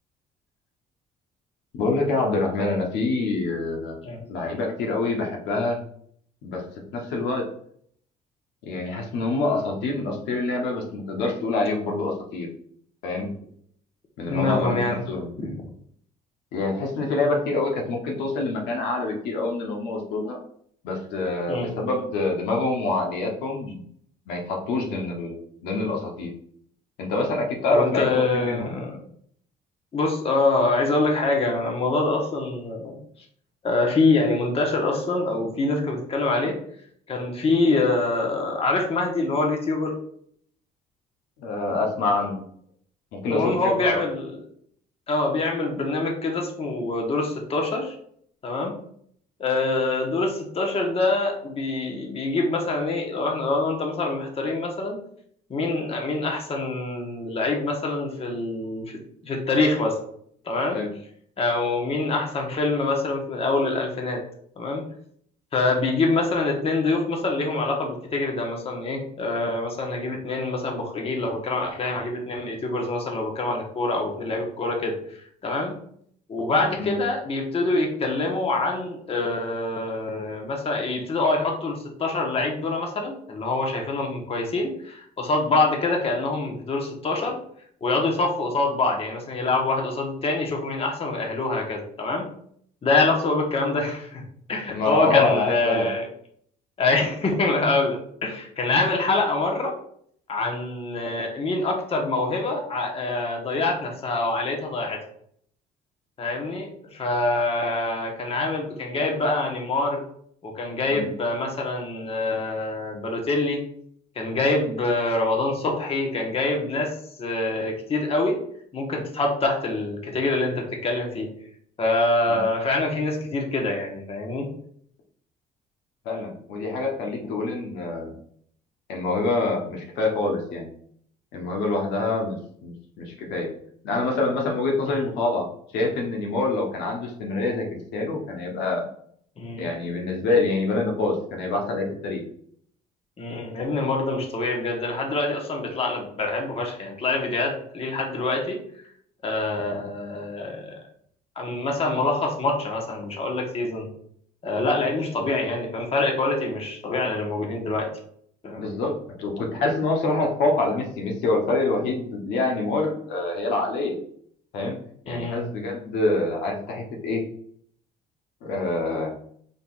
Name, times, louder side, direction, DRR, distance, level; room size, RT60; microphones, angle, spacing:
voice 1, 1.7-4.0 4.3-5.8 6.4-6.6 6.9-7.5 8.6-12.5 13.0-13.3 14.2-15.3 16.5-20.4 20.8-23.8 24.3-26.3 27.0-28.7 41.4-42.4 43.1-43.5 43.8-44.0 60.7-60.9 76.8-77.0 94.7-95.9 110.8-111.1 122.3-122.4 126.0-128.2 128.9-130.7 131.3-133.5 133.8-135.5 135.7-138.8 139.6-142.2 158.6-164.0 164.5-164.8 165.1-167.2 168.4-169.1, left 3 dB, 85° left, 1 dB, 1.0 m, -26 dB
voice 2, 14.3-15.0 15.4-15.5 17.2-17.3 21.5-21.7 27.7-29.0 29.9-33.0 33.6-36.6 37.1-39.9 43.3-44.4 45.1-47.9 48.4-48.7 49.4-55.0 55.5-58.9 59.2-60.0 60.4-60.8 61.4-64.2 64.6-64.8 65.5-75.7 76.3-87.4 87.8-92.2 92.8-94.2 94.5-96.1 96.8-99.7 100.3-105.0 106.2-110.0 110.4-113.6 114.1-118.4 118.7-121.3 121.8-124.5 134.9-135.0 139.4-139.7 143.2-148.9 149.2-150.7 151.4-153.9 154.4-157.9 158.4-158.6 165.1-165.4, left 2 dB, 35° left, 1 dB, 1.3 m, -25 dB
5.2 x 4.1 x 2.5 m, 0.64 s
cardioid pair, 110°, 17 cm